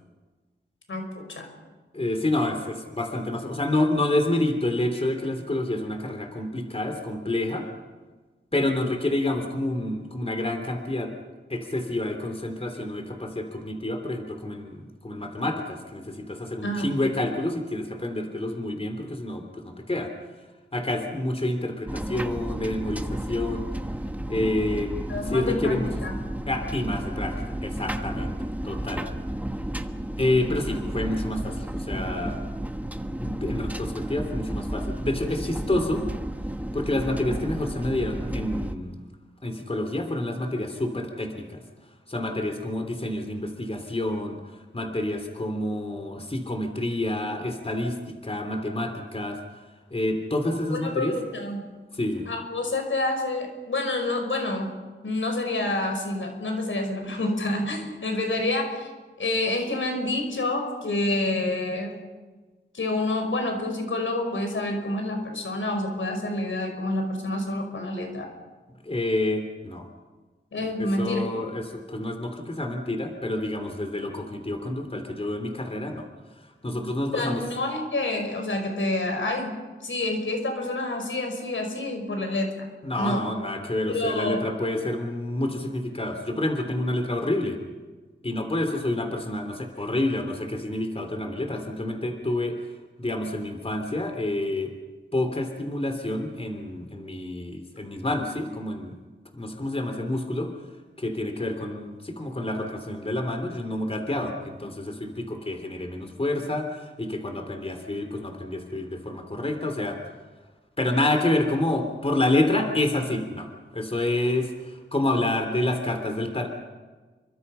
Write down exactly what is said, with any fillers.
Ah, pucha. Eh, sí, no, es, es bastante más. O sea, no, no desmerito el hecho de que la psicología es una carrera complicada, es compleja, pero no requiere, digamos, como, un- como una gran cantidad excesiva de concentración o de capacidad cognitiva, por ejemplo, como en, como en matemáticas, que necesitas hacer un chingo Ah, de cálculos y tienes que aprendértelos muy bien porque si no, pues no te queda. Acá es mucho de interpretación, de memorización, eh, es sí más de requiere muchas... práctica. Ah, y más de práctica, exactamente, total. Eh, pero sí, fue mucho más fácil, o sea, en retrospectiva fue mucho más fácil. De hecho, es chistoso porque las materias que mejor se me dieron en, en psicología fueron las materias súper técnicas. O sea, materias como diseños de investigación, materias como psicometría, estadística, matemáticas, eh, todas esas Una materias. pregunta. ¿A Sí, vos se te hace, bueno, no, bueno, no sería así, la- no empezaría así la pregunta. Empezaría, eh, es que me han dicho que, que uno, bueno, que un psicólogo puede saber cómo es la persona o se puede hacer la idea de cómo es la persona solo con la letra. eh, no. Es mentira. Eso, eso, pues no, es- no creo que sea mentira, pero digamos desde lo cognitivo-conductual que yo veo en mi carrera, no. Nosotros nos O sea, basamos. no es que, o sea, que te, ay, sí, es que esta persona es así, así, así, por la letra. No, No. no, nada que ver. O sea, la Pero, letra puede ser muchos significados. Yo, por ejemplo, tengo una letra horrible. Y no por eso soy una persona, no sé, horrible o no sé qué significado tendrá mi letra. Simplemente tuve, digamos, en mi infancia, eh, poca estimulación en, en mis, en mis manos, ¿sí? Como en, no sé cómo se llama ese músculo que tiene que ver con, sí, como con la rotación de la mano. Yo no gateaba. Entonces eso implicó que generé menos fuerza y que cuando aprendí a escribir, pues no aprendí a escribir de forma correcta. O sea... Pero nada que ver como por la letra es así, no. Eso es como hablar de las cartas del tarot.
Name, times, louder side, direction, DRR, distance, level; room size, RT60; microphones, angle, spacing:
voice 1, 0.9-1.5 16.6-16.9 25.1-26.1 50.7-51.6 52.3-54.7 55.0-58.9 59.2-61.9 62.7-68.3 70.5-71.2 77.1-82.7 82.9-83.3 83.9-84.4, left 2 dB, 85° left, 4 dB, 5.6 m, -28 dB
voice 2, 1.9-7.7 8.5-11.1 11.5-20.1 20.7-23.7 24.3-25.9 26.5-28.3 28.6-29.1 30.2-32.4 33.2-36.1 36.7-39.0 39.4-41.6 42.1-49.4 49.9-51.1 51.9-52.3 68.8-69.9 70.8-76.0 76.4-77.5 82.8-87.6 88.2-92.6 93.0-94.7 95.1-99.0 99.3-100.5 101.0-110.0 110.8-116.5, left 1 dB, 30° left, 5 dB, 3.3 m, -28 dB
sound 1, 21.9-38.7, right 1 dB, 10° right, 1.4 m, -32 dB
28.5 x 24.5 x 5.8 m, 1.3 s
wide cardioid pair, 80°, 20 cm